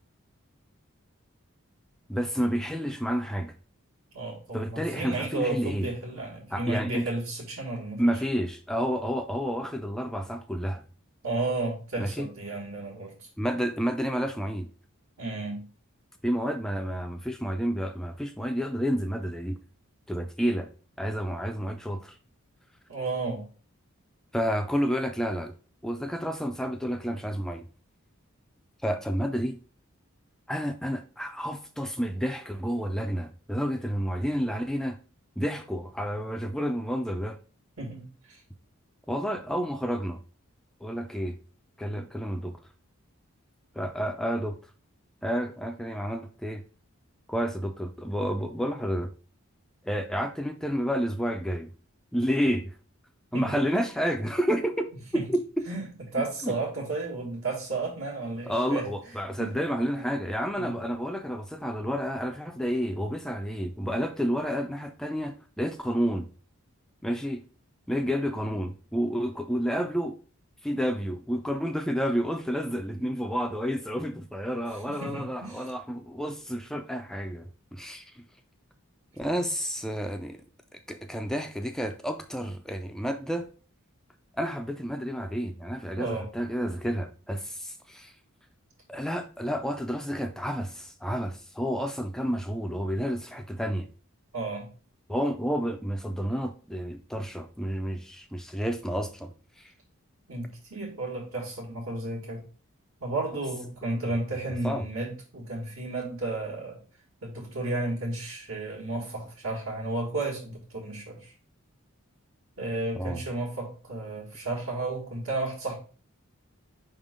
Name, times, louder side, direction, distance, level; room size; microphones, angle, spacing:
voice 1, 2.1-3.5 4.5-5.9 6.5-7.0 8.0-10.8 12.0-12.3 13.4-14.7 16.2-19.6 20.1-20.7 21.0-22.2 24.3-25.5 25.8-27.7 28.8-29.6 30.5-35.0 35.4-37.4 39.1-40.2 40.8-41.4 41.8-42.6 43.8-44.6 45.2-46.6 47.3-49.1 49.8-51.7 52.1-52.7 53.3-55.6 56.4-56.6 58.4-66.3 67.0-67.4 67.9-70.2 70.6-78.2 79.2-80.4 80.7-83.5 84.4-88.1 88.9-93.9 95.1-99.3 99.6-99.7 103.3-103.4 104.6-104.8 112.9-113.2, equal, ahead, 0.3 m, -30 dB
voice 2, 4.1-8.0 11.2-13.3 15.2-15.6 22.9-23.4 37.8-38.4 53.3-53.6 55.1-55.2 55.7-55.9 56.1-58.9 59.4-59.5 60.5-60.8 74.9-75.6 86.0-86.3 94.3-94.7 100.3-102.4 103.0-106.8 107.2-111.3 112.6-115.7, right 2 dB, 75° right, 1.7 m, -33 dB
5.2 x 3.6 x 5.0 m
head